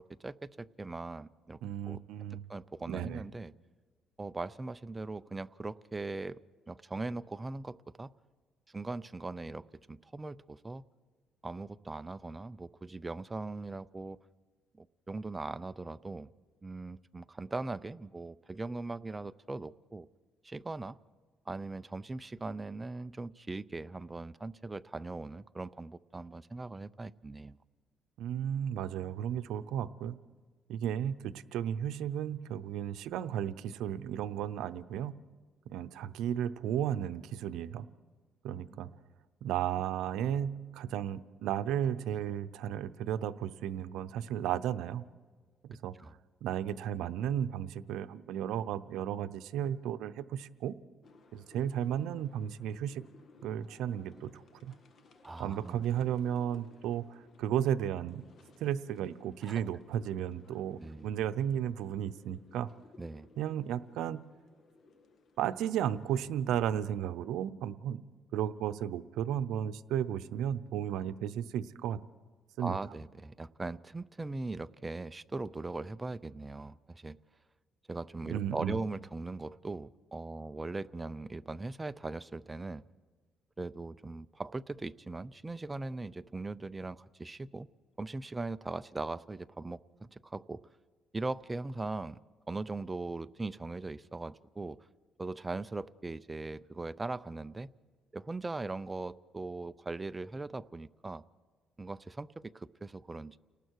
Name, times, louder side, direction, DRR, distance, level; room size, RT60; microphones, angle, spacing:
voice 1, 0.0-1.6 1.9-2.0 2.3-3.5 4.2-6.4 6.7-8.1 8.7-10.8 11.4-14.2 14.7-16.3 16.6-20.1 20.4-21.0 21.5-27.6 38.5-38.8 46.0-46.1 55.2-55.8 59.4-59.7 60.8-61.1 63.0-63.3 72.6-77.2 77.9-82.8 83.6-87.7 88.0-90.6 91.1-92.2 92.5-94.8 95.2-97.7 98.1-101.2 101.8-103.4, right 3 dB, 15° right, 13 dB, 0.5 m, -40 dB
voice 2, 1.6-2.5 2.9-3.2 28.2-30.2 30.7-35.1 35.7-37.8 38.4-38.9 39.4-45.0 45.6-45.9 46.4-50.8 51.3-53.0 53.4-54.8 55.4-58.2 58.6-62.7 63.4-64.2 65.4-68.0 68.3-72.0 72.6-72.8 78.3-78.8, right 10 dB, 90° right, 13 dB, 0.7 m, -34 dB
sound 1, 51.0-66.3, left 3 dB, 50° left, 1.7 m, -61 dB
29.5 x 19.0 x 4.7 m, 1.5 s
cardioid pair, 115°, 0 cm